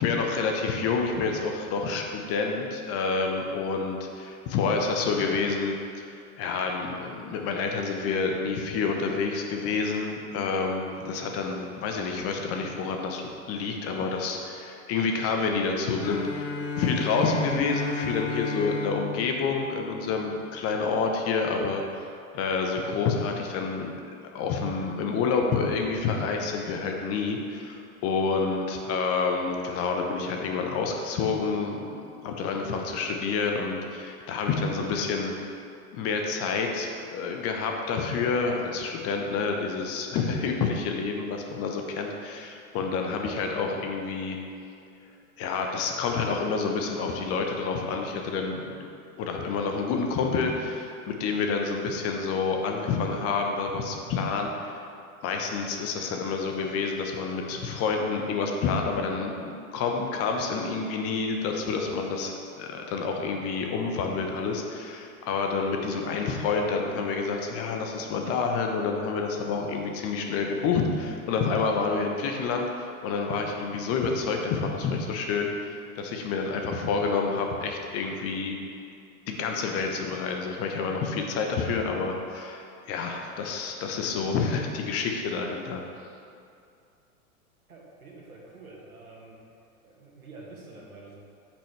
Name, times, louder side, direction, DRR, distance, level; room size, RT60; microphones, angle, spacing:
voice 1, 0.0-16.5 16.8-23.9 24.2-32.0 32.2-35.3 35.9-44.4 45.4-48.9 49.2-54.7 55.2-78.6 79.3-85.8, left 4 dB, 35° left, 2 dB, 1.0 m, -28 dB
Bowed string instrument, 16.0-20.9, left 4 dB, 60° left, 1.1 m, -34 dB
voice 2, 87.7-89.4 89.8-91.2, right 2 dB, 80° right, -3 dB, 2.0 m, -47 dB
8.7 x 8.1 x 3.3 m, 2.5 s
figure-of-eight pair, 95°, 43 cm